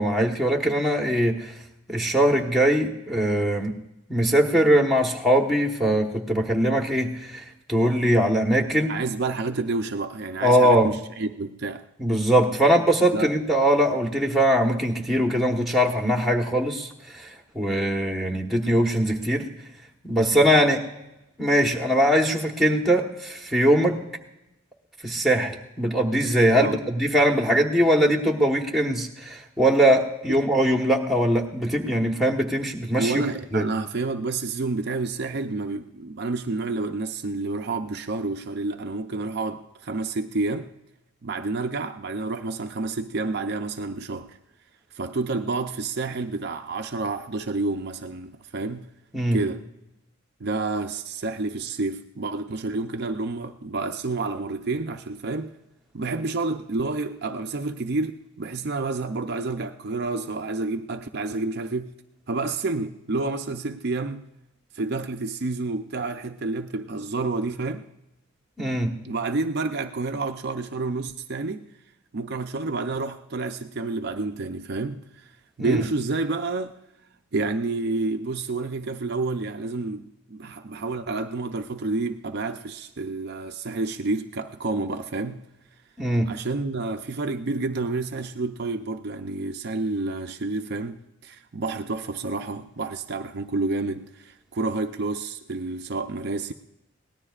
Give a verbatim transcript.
مع عيلتي، ولكن انا إيه الشهر الجاي آه، مسافر مع صحابي، فكنت بكلمك ايه تقول لي على اماكن. عايز بقى الحاجات الروشه بقى، يعني عايز حاجات مش اه عيد وبتاع. بالظبط، فانا اتبسطت ان لا. انت اه لا قلت لي فعلا اماكن كتير وكده، ما كنتش اعرف عنها حاجه خالص، ويعني اديتني اوبشنز كتير. بس انا يعني ماشي، انا بقى عايز اشوفك انت في يومك في الساحل بتقضيه ازاي. هل اه. بتقضيه فعلا بالحاجات دي، ولا دي بتبقى ويك اندز، ولا يوم اه يوم لا، ولا بتم يعني فاهم بتمشي هو بتمشي يومك انا ازاي؟ انا هفهمك، بس السيزون بتاعي في الساحل ما بي... انا مش من النوع اللي الناس اللي بروح اقعد بالشهر والشهرين، لا انا ممكن اروح اقعد خمس ست ايام، بعدين ارجع، بعدين اروح مثلا خمس ست ايام بعدها مثلا بشهر. فتوتال بقعد في الساحل بتاع عشرة حداشر يوم مثلا، فاهم كده. امم ده الساحلي في الصيف بقعد اتناشر يوم كده، اللي هم بقسمهم على مرتين عشان فاهم. ما بحبش اقعد اللي هو إيه، ابقى مسافر كتير، بحس ان انا بزهق برضه، عايز ارجع القاهره، سواء عايز اجيب اكل، عايز اجيب مش عارف ايه. فبقسمهم اللي هو مثلا ست ايام في دخلة السيزون وبتاع، الحته اللي هي بتبقى الذروه دي فاهم. امم وبعدين برجع القاهره اقعد شهر شهر ونص تاني، ممكن اقعد شهر بعدين اروح طالع الست ايام اللي بعدين تاني فاهم. بيمشوا امم ازاي بقى؟ يعني بص، هو انا كده كده في الاول يعني لازم بح- بحاول على قد ما اقدر الفتره دي ابقى قاعد في الش- الساحل الشرير كاقامه بقى فاهم. امم عشان في فرق كبير جدا ما بين الساحل الشرير والطيب برضو، يعني الساحل الشرير فاهم بحر تحفه بصراحه، بحر سيدي عبد الرحمن كله جامد، كرة هاي كلاس، ال- سواء مراسي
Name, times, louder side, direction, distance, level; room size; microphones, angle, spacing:
voice 1, 0.0-1.5 1.9-3.7 4.1-8.9 10.4-10.9 12.0-17.3 17.5-19.5 20.0-20.8 21.4-24.0 25.0-33.6 49.1-49.4 68.6-68.9 75.6-75.8 86.0-86.3, equal, ahead, 1.2 m, -21 dB
voice 2, 8.9-11.8 13.1-13.3 26.6-26.8 30.3-30.4 33.0-40.7 41.2-44.4 44.9-48.9 49.3-49.7 50.4-55.5 55.9-61.9 62.3-64.3 64.7-67.8 69.0-71.6 72.1-75.3 75.6-76.8 77.3-85.4 86.3-96.5, right 3 dB, 50° right, 0.5 m, -29 dB
23.0 x 18.0 x 2.4 m
head